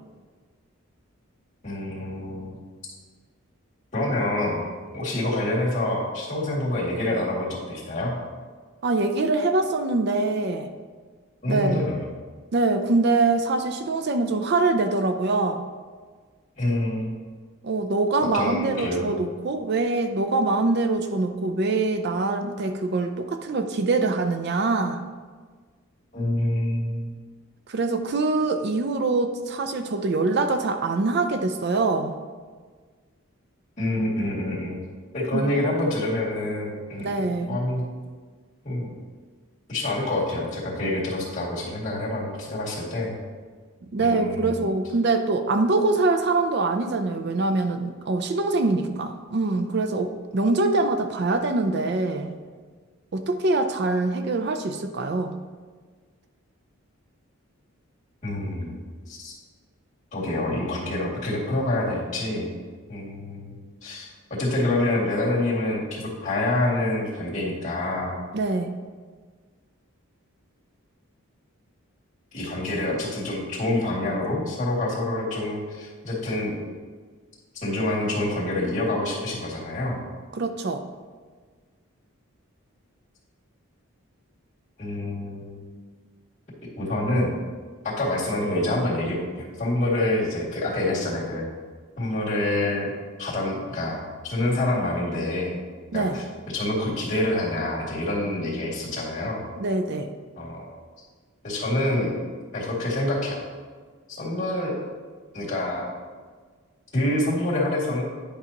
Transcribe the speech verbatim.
음, 그러면 혹시 이거 관련해서 시동생분과 얘기를 나눠본 적도 있어요? 아, 얘기를 해봤었는데, 네, 음, 네, 근데 사실 시동생은 좀 화를 내더라고요. 음, 어, 너가 보통 마음대로 그, 줘놓고, 왜, 너가 마음대로 줘놓고, 왜 나한테 그걸 똑같은 걸 기대를 하느냐. 음, 그래서 그 이후로 사실 저도 연락을 잘 안 하게 됐어요. 음, 음, 음. 음. 네, 그런 얘기를 음, 한번 들으면은, 음, 네. 마음이, 음, 좋지 않을 것 같아요. 제가 그 얘기를 들었었다고 지금 생각을 해봤, 해봤을 때, 네, 음, 그래서, 근데 또 안 보고 살 사람도 아니잖아요. 왜냐면은, 어, 시동생이니까. 음, 그래서 어, 명절 때마다 봐야 되는데, 어떻게 해야 잘 해결할 수 있을까요? 음, 그러게요. 이 관계를 어떻게 풀어가야 될지, 음, 어쨌든 그러면 내나님은 계속 봐야 하는 관계니까, 네, 이 관계를 어쨌든 좀 좋은 방향으로 서로가 서로를 좀 어쨌든 존중하는 좋은 관계를 이어가고 싶으신 거잖아요. 그렇죠. 음, 우선은 아까 말씀하신 거 이제 한번 얘기해 볼게요. 선물을 이제 그 아까 얘기했잖아요. 그 선물을 받아, 그러니까 주는 사람 마음인데, 그러니까 네, 저는 그 기대를 하냐 이제 이런 얘기가 있었잖아요. 네, 네. 어, 근데 저는 그냥 그렇게 생각해요. 선물, 그러니까 그 선물에 한해서는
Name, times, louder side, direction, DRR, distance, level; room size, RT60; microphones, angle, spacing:
voice 1, 1.6-2.5 3.9-4.7 4.9-8.1 11.4-12.0 16.6-17.1 18.3-19.1 26.1-27.1 33.8-34.8 35.1-37.8 38.6-38.9 39.7-43.2 44.0-44.7 58.2-58.8 59.1-59.3 60.1-62.5 62.9-68.2 72.3-76.6 77.5-80.0 84.8-85.6 86.8-87.4 87.8-91.5 92.0-92.9 93.2-95.5 95.9-96.2 96.5-99.4 100.4-100.6 101.4-102.2 102.5-103.4 104.1-104.7 105.3-105.9 106.9-108.0, left 1 dB, 35° left, -8 dB, 2.3 m, -27 dB
voice 2, 8.8-10.7 11.5-11.8 12.5-15.6 17.6-25.0 27.7-32.2 35.3-35.6 37.0-37.6 43.8-52.3 53.1-55.4 68.3-68.7 80.3-80.8 95.9-96.2 99.6-100.1, right 3 dB, 50° right, 7 dB, 0.4 m, -24 dB
10.5 x 5.5 x 2.9 m, 1.5 s
head